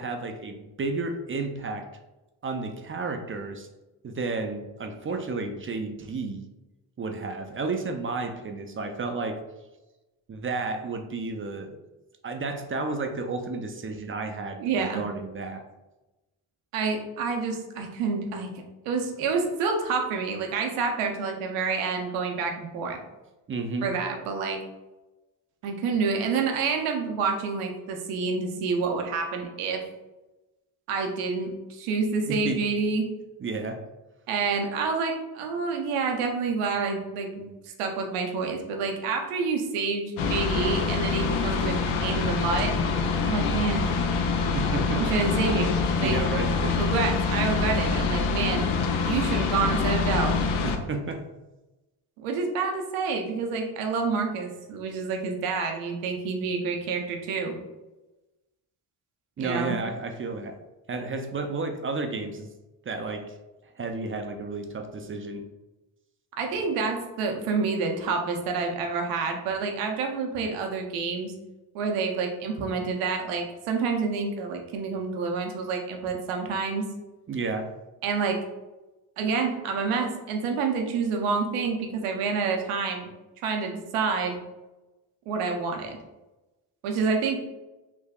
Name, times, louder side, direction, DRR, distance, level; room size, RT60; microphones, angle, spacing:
voice 1, 0.0-1.9 2.4-3.7 4.0-6.5 7.0-9.4 10.3-11.8 12.2-15.6 23.5-23.9 32.2-32.7 33.4-33.8 44.5-45.0 46.0-46.8 50.6-51.3 59.4-60.5 60.9-62.5 62.9-63.3 63.8-65.5 77.3-77.7, right 3 dB, 30° right, 5 dB, 0.4 m, -32 dB
voice 2, 14.6-15.0 16.7-18.5 18.9-23.0 23.8-24.6 25.6-29.8 30.9-33.1 34.3-37.5 37.8-42.7 43.3-43.9 44.9-46.2 46.8-48.7 49.0-50.4 52.2-57.6 59.4-59.8 66.4-71.3 71.7-76.8 78.0-78.4 79.2-83.1 83.4-84.4 85.3-86.0 86.8-87.4, right 4 dB, 90° right, 3 dB, 0.6 m, -28 dB
sound 1, 40.2-50.8, left 4 dB, 70° left, 0.6 m, -25 dB
3.4 x 2.6 x 2.3 m, 1.1 s
supercardioid pair, 50°, 50 cm